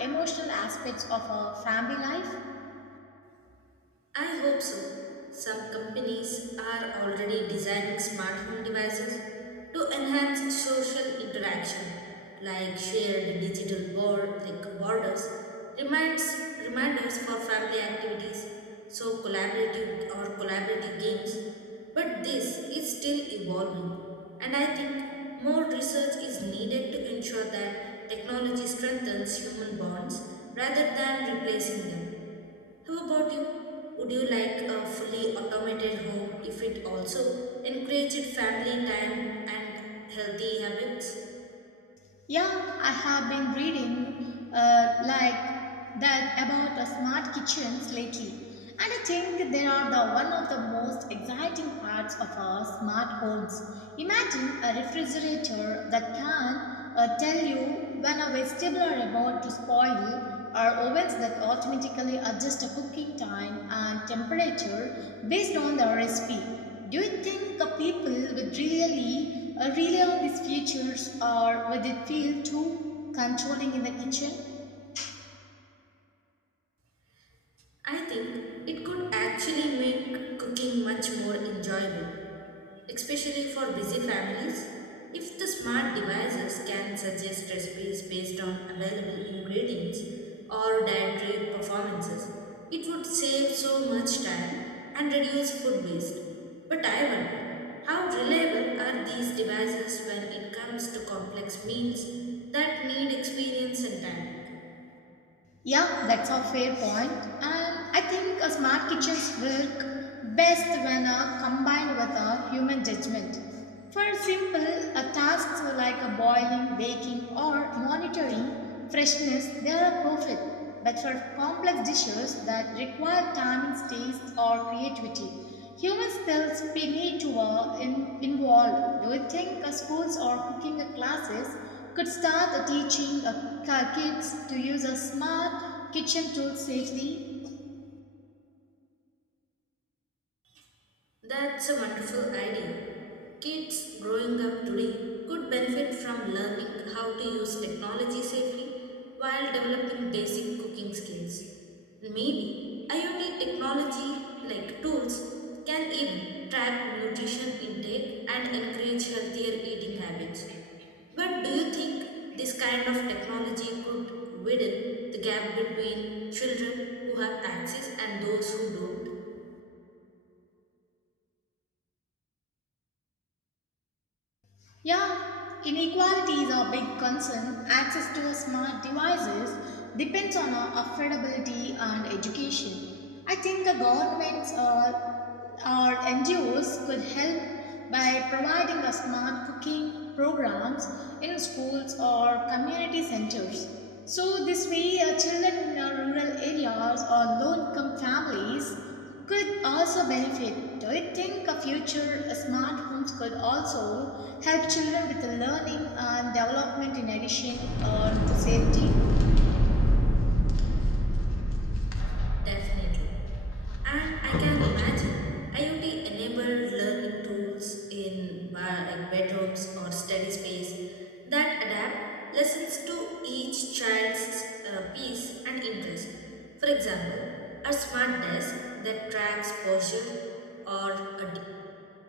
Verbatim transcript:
emotional aspects of a family life? I hope so. Some companies are already designing smart home devices to enhance social interaction, like shared digital board, like borders, reminds reminders for family activities, so collaborative or collaborative games. But this is still evolving, and I think more research is needed to ensure that technology strengthens human bonds rather than replacing them. How about you? Would you like a fully automated home if it also encouraged family time and healthy habits? Yeah, I have been reading uh, like that about the smart kitchens lately, and I think they are the one of the most exciting parts of our smart homes. Imagine a refrigerator that can uh, tell you when a vegetable are about to spoil, or ovens that automatically adjust the cooking time and temperature based on the recipe. Do you think the people would really uh, rely on these features, or would it feel too controlling in the kitchen? I think it could actually make cooking much more enjoyable, especially for busy families. If the smart devices can suggest recipes based on available ingredients or dietary performances, it would save so much time and reduce food waste. But I wonder, how reliable are these devices when it comes to complex meals that need experience and time? Yeah, that's a fair point. And I think a smart kitchens work best when uh, combined with a human judgment. For simple uh, tasks like uh, boiling, baking, or monitoring freshness, they are perfect. But for complex dishes that require timing, taste, or creativity, humans still be need to uh, in, involved. Do you think uh, schools or cooking uh, classes could start uh, teaching uh, ca- kids to use a smart kitchen tools safely? That's a wonderful idea. Kids growing up today could benefit from learning how to use technology safely while developing basic cooking skills. Maybe IoT technology like tools can even track nutrition intake and encourage healthier eating habits. But do you think this kind of technology could widen the gap between children who have access and those who don't? Yeah, inequality is a big concern. Access to smart devices depends on our affordability and education. I think the governments or, or N G Os could help by providing a smart cooking programs in schools or community centers. So this way, uh, children in uh, rural areas or low-income families could also benefit. Do you think a future uh, smart homes could also help children with the learning and development in addition uh, to safety? Definitely. And I can imagine IoT enabled learning tools in bar- like bedrooms or study space that adapt lessons to each child's uh, pace and interest. For example, a smart desk that tracks posture or a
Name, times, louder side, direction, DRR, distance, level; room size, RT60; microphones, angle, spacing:
voice 1, 0.0-2.3 42.3-45.4 45.9-53.5 54.0-56.6 56.9-60.2 60.5-66.5 66.8-72.7 73.1-74.4 75.0-75.2 105.6-107.1 107.4-109.7 110.2-113.3 113.9-118.5 118.9-120.4 120.8-125.3 125.8-131.5 132.0-133.4 133.6-135.5 135.9-137.2 174.8-175.2 175.6-182.8 183.3-185.0 185.4-187.4 187.9-190.9 191.2-193.7 194.1-198.7 199.3-209.0, left 2 dB, 35° left, 5 dB, 0.4 m, -28 dB
voice 2, 4.1-4.9 5.3-9.2 9.7-11.9 12.4-15.3 15.8-18.4 18.9-21.4 21.9-24.0 24.4-25.0 25.4-30.2 30.6-32.1 32.9-33.5 33.9-39.8 40.1-41.1 77.8-80.0 80.4-82.1 82.9-84.7 85.1-90.2 90.5-92.3 92.7-94.6 94.9-96.1 96.7-97.4 97.8-104.4 141.2-142.8 143.4-145.0 145.3-148.7 149.2-151.4 152.0-152.5 152.9-155.2 155.7-160.6 161.1-162.0 162.3-164.0 164.3-164.8 165.1-169.0 212.4-213.1 213.8-215.2 215.5-222.0 222.3-226.1 226.6-227.3 227.6-230.1 230.7-231.4, right 2 dB, 85° right, 1 dB, 0.9 m, -31 dB
sound 1, 207.5-215.1, equal, 75° left, 0.7 m, -25 dB
10.5 x 6.6 x 3.0 m, 3.0 s
head